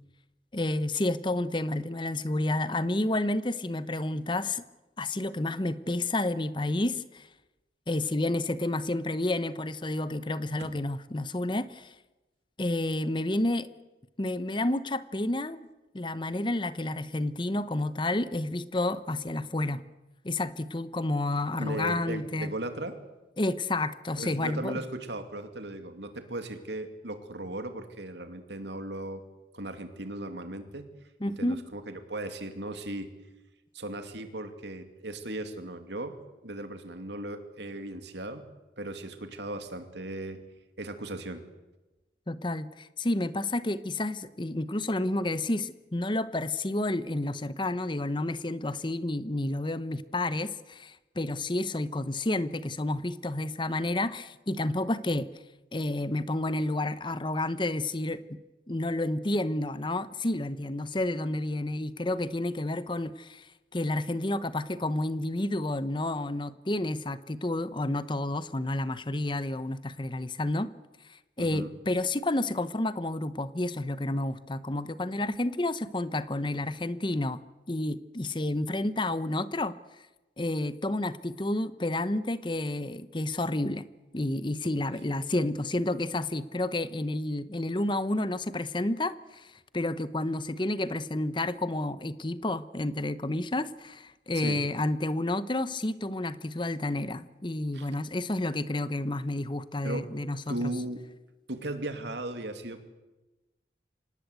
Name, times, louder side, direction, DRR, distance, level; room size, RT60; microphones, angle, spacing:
voice 1, 0.5-4.6 5.0-7.3 7.9-11.9 12.6-13.7 14.2-15.7 15.9-19.8 20.2-22.5 23.4-24.8 31.2-31.6 42.3-55.3 55.7-58.2 58.7-70.7 71.1-77.4 77.7-79.8 80.4-83.8 84.1-100.7, left 2 dB, 25° left, 14 dB, 0.9 m, -30 dB
voice 2, 21.6-22.9 24.2-29.2 29.5-30.9 31.3-33.1 33.7-36.1 36.4-38.5 38.8-40.4 40.8-41.5 71.4-71.8 94.3-94.6 97.7-97.9 99.8-100.1 100.5-101.0 101.5-102.8, right 1 dB, 75° right, 7 dB, 2.6 m, -37 dB
25.5 x 18.5 x 8.1 m, 1.1 s
head